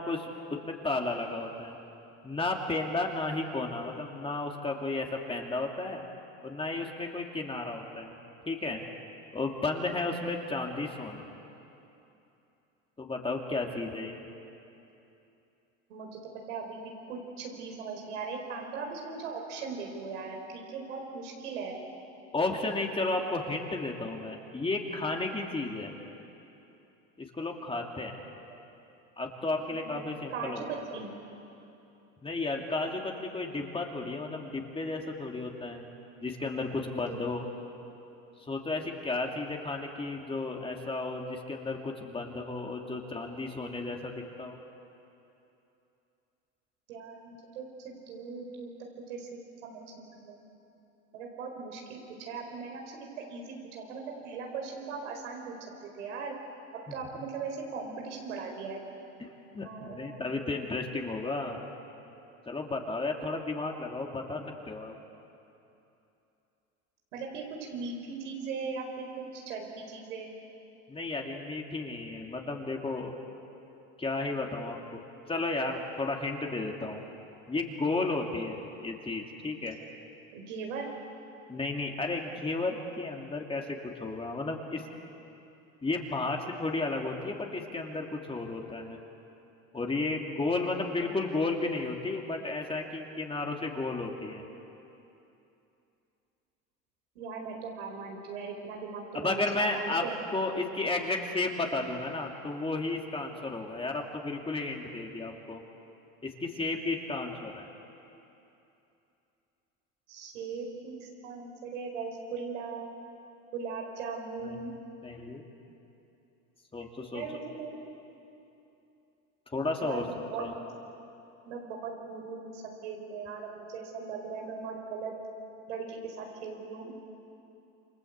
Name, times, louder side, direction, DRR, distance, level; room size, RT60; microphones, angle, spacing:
voice 1, 0.0-1.8 2.2-6.0 6.4-8.2 8.5-8.8 9.3-11.3 13.0-14.2 22.3-25.9 27.2-28.2 29.2-30.6 32.2-35.9 36.2-37.4 38.4-44.1 44.4-44.6 59.2-59.3 59.5-61.6 62.5-64.9 70.9-73.1 74.0-75.0 75.3-77.0 77.5-79.8 81.5-84.9 85.8-89.0 89.7-94.4 99.1-100.1 100.3-105.6 106.2-107.7 115.0-115.5 116.7-117.2 119.5-120.1 120.4-120.5, left 3 dB, 15° left, 1 dB, 2.8 m, -33 dB
voice 2, 15.9-21.8 29.7-30.0 30.3-31.1 36.9-37.2 46.9-48.7 49.1-50.4 51.1-55.5 55.8-56.3 56.7-58.8 59.6-60.2 67.1-70.3 80.3-80.9 97.1-100.2 110.1-112.9 113.5-114.7 117.1-117.8 119.8-120.5 121.4-125.1 125.7-126.9, right 5 dB, 85° right, 1 dB, 5.1 m, -39 dB
28.5 x 24.0 x 8.3 m, 2.8 s
supercardioid pair, 110°, 35 cm